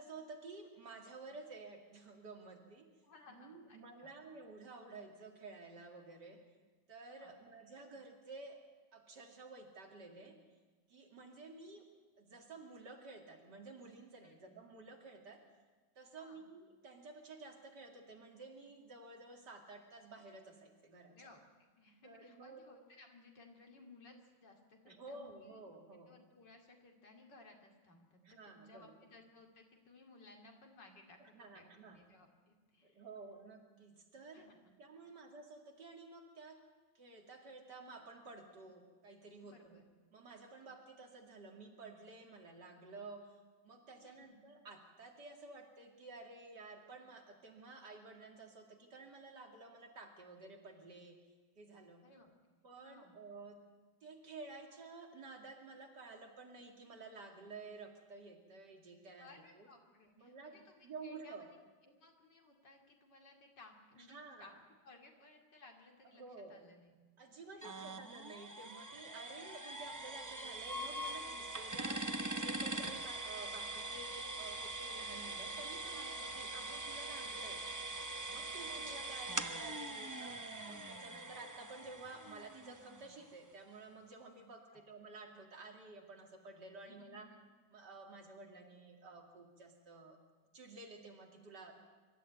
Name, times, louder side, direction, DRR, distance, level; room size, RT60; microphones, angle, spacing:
voice 1, 0.0-2.9 3.3-6.4 6.9-8.6 8.9-10.4 10.9-11.9 12.2-15.4 15.9-21.2 22.0-22.6 24.8-26.1 28.2-29.0 31.2-32.0 32.8-34.5 34.8-36.6 36.9-39.8 40.1-43.4 43.6-51.2 51.6-52.0 52.6-53.6 54.0-59.7 60.2-61.5 64.0-64.6 66.1-66.6 67.2-77.7 78.3-87.3 87.7-90.2 90.5-91.7, right 3 dB, 60° right, 2 dB, 3.2 m, -52 dB
voice 2, 3.0-4.1 7.1-7.3 14.2-14.6 16.1-16.5 21.1-25.6 26.1-33.0 34.3-34.7 39.4-39.9 44.0-44.4 52.0-52.3 52.8-53.2 59.2-61.4 61.8-64.5 64.8-66.9 67.5-68.0 69.3-69.5 75.9-76.4 78.5-78.8 84.7-84.8 86.8-87.4, left 3 dB, 65° left, 3 dB, 3.2 m, -61 dB
sound 1, 67.6-83.3, right 2 dB, 25° right, 0.3 m, -43 dB
24.5 x 13.5 x 9.4 m, 1.4 s
omnidirectional pair, 2.1 m